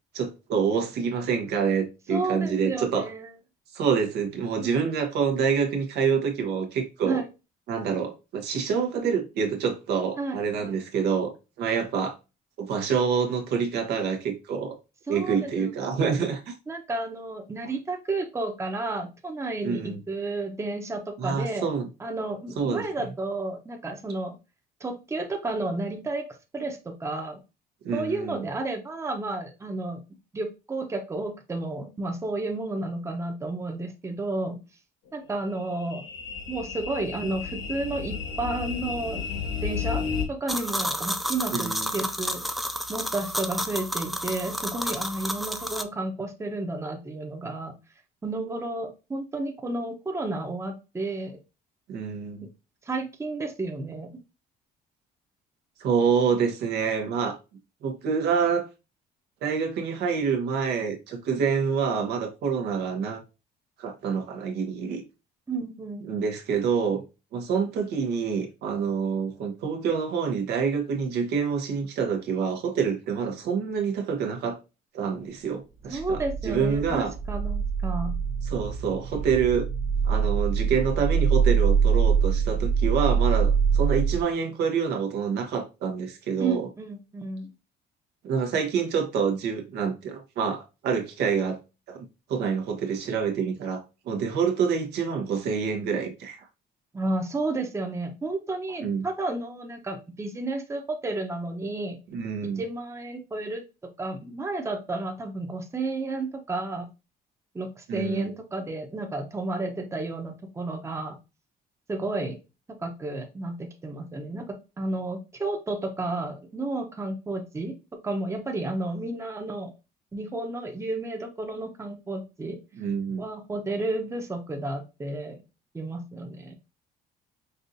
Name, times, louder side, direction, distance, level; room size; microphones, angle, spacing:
voice 1, 0.1-3.1 3.7-7.2 7.7-12.1 12.6-14.8 15.1-16.5 19.6-20.0 21.2-21.9 22.6-22.8 27.8-28.5 41.5-41.9 51.9-52.5 55.8-57.4 57.8-58.7 59.4-63.2 63.8-65.0 66.1-67.0 67.3-74.6 74.9-77.1 78.5-79.7 80.0-86.7 88.2-91.6 91.9-96.5 98.8-99.0 102.1-102.6 107.9-108.3 122.8-123.2, right 6 dB, 75° right, 1.0 m, -27 dB
voice 2, 2.1-3.3 4.6-5.0 7.0-7.3 10.2-10.8 15.1-16.0 16.7-21.7 22.0-24.3 24.8-26.3 26.5-27.4 27.9-30.0 30.3-34.6 35.1-36.0 36.5-39.2 39.6-40.0 40.3-42.4 42.9-47.7 48.2-51.4 52.8-54.1 65.5-66.1 75.9-78.1 86.4-87.5 96.9-102.0 102.6-103.6 104.0-106.9 107.5-111.2 111.9-112.4 112.8-114.5 114.8-117.7 118.0-119.7 120.1-122.6 123.2-125.4 125.7-126.5, right 2 dB, 15° right, 0.8 m, -32 dB
sound 1, 35.2-40.3, left 6 dB, 75° left, 1.5 m, -33 dB
sound 2, 40.5-45.8, equal, ahead, 0.3 m, -31 dB
sound 3, 75.8-84.2, right 6 dB, 45° right, 1.0 m, -24 dB
5.4 x 2.6 x 2.6 m
cardioid pair, 110°, 17 cm